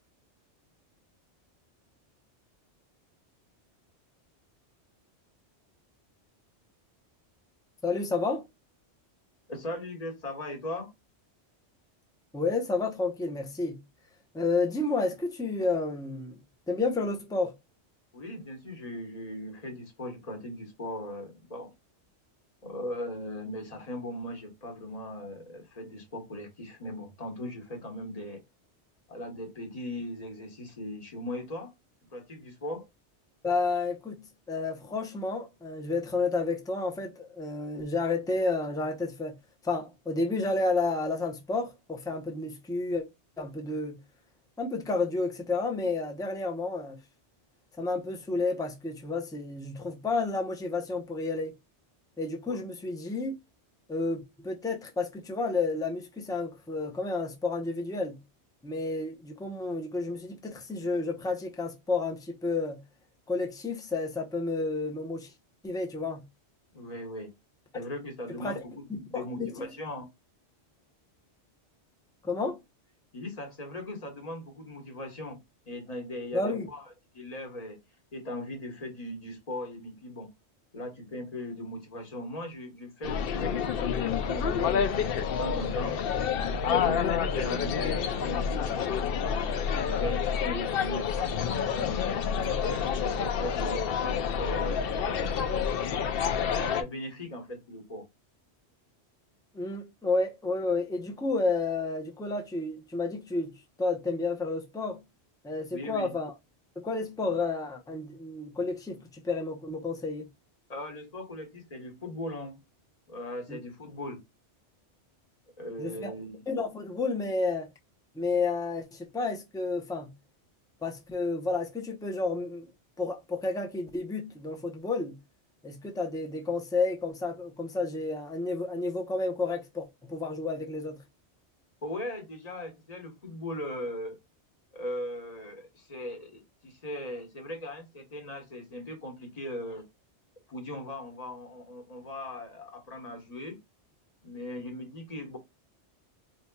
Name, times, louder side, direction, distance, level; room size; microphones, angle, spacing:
voice 1, 7.8-8.4 12.3-13.8 14.3-16.4 16.7-17.5 33.4-39.4 39.6-43.0 43.4-44.0 44.6-47.0 47.8-51.5 52.2-53.4 53.9-58.2 58.6-62.8 63.3-65.3 65.6-66.2 68.4-68.6 68.9-69.7 72.2-72.6 76.3-76.7 99.5-105.0 105.4-106.3 106.8-110.3 113.5-113.6 115.8-116.1 116.5-117.7 118.1-120.1 120.8-122.7 123.0-125.2 125.6-131.0, left 3 dB, 5° left, 0.6 m, -31 dB
voice 2, 9.5-10.9 18.1-21.7 22.6-28.4 29.1-31.7 32.1-32.9 52.5-52.6 66.7-67.3 67.7-70.1 73.1-75.4 75.7-76.8 77.1-77.8 78.1-80.3 80.7-86.0 86.6-92.2 92.9-98.1 105.7-106.1 110.7-112.6 113.1-114.2 115.6-116.4 131.8-134.2 134.7-139.8 140.5-143.6 144.2-145.4, left 1 dB, 35° left, 1.2 m, -39 dB
sound 1, 83.0-96.8, left 7 dB, 65° left, 0.7 m, -28 dB
4.2 x 2.7 x 2.2 m
omnidirectional pair, 1.2 m